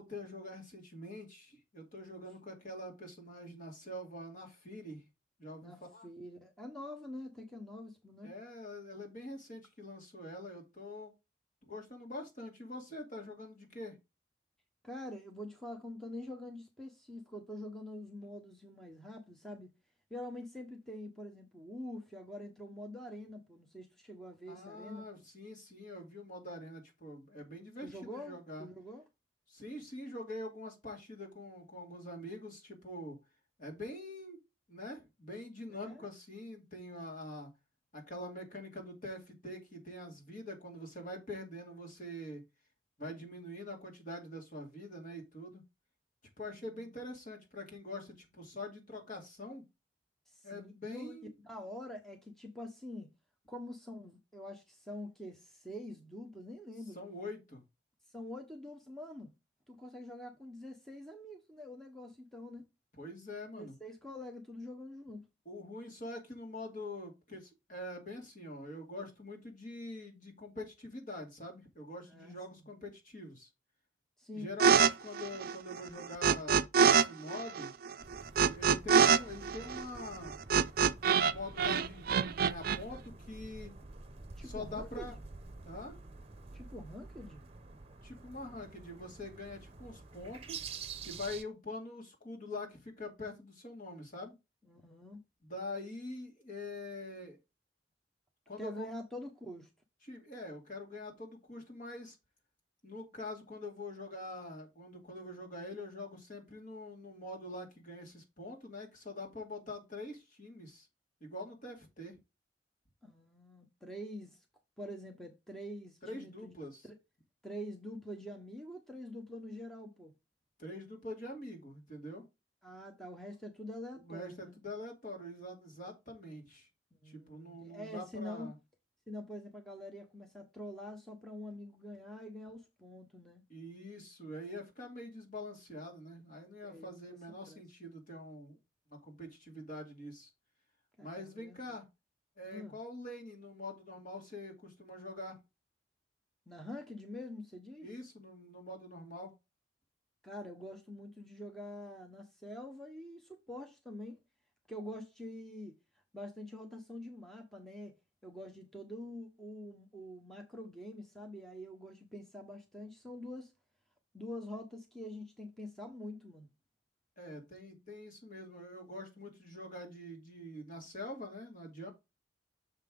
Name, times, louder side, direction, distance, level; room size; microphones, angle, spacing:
voice 1, 0.0-5.0 5.4-6.1 8.2-11.1 11.6-14.0 24.5-28.7 29.5-33.2 33.6-34.4 34.7-37.5 37.9-42.4 43.0-45.6 46.4-49.6 50.4-51.3 56.9-57.6 63.0-63.8 65.5-73.5 74.3-77.7 78.4-80.4 81.2-83.7 84.4-85.1 85.7-86.0 88.0-90.6 91.0-94.3 95.4-97.4 98.5-98.9 100.0-102.2 102.8-110.9 111.2-112.2 116.0-116.9 120.6-122.2 124.1-126.7 127.1-128.5 133.5-138.6 138.9-140.3 141.0-141.8 142.4-145.4 147.8-149.3 167.2-171.9, left 1 dB, 45° left, 2.4 m, -45 dB
voice 2, 5.6-8.3 14.8-19.7 20.1-25.1 27.8-29.0 35.8-36.1 46.5-46.9 50.3-51.2 51.4-53.1 53.5-57.0 58.1-59.3 59.7-62.6 63.6-65.2 72.1-72.4 74.2-74.5 84.4-85.1 86.5-87.4 94.7-95.2 98.6-99.7 113.0-114.4 114.8-116.5 117.4-120.1 122.6-124.6 127.0-128.5 129.1-133.4 136.6-137.6 141.0-141.6 142.4-142.8 146.5-147.9 150.2-154.2 154.7-155.7 156.1-157.9 158.2-163.5 164.1-166.5, left 1 dB, ahead, 0.9 m, -46 dB
sound 1, 74.6-74.9 75.2-77.0 77.3-81.3 81.6-82.8, right 6 dB, 55° right, 0.4 m, -26 dB
sound 2, 78.0-91.4, right 4 dB, 35° right, 0.9 m, -49 dB
6.8 x 5.6 x 3.7 m
head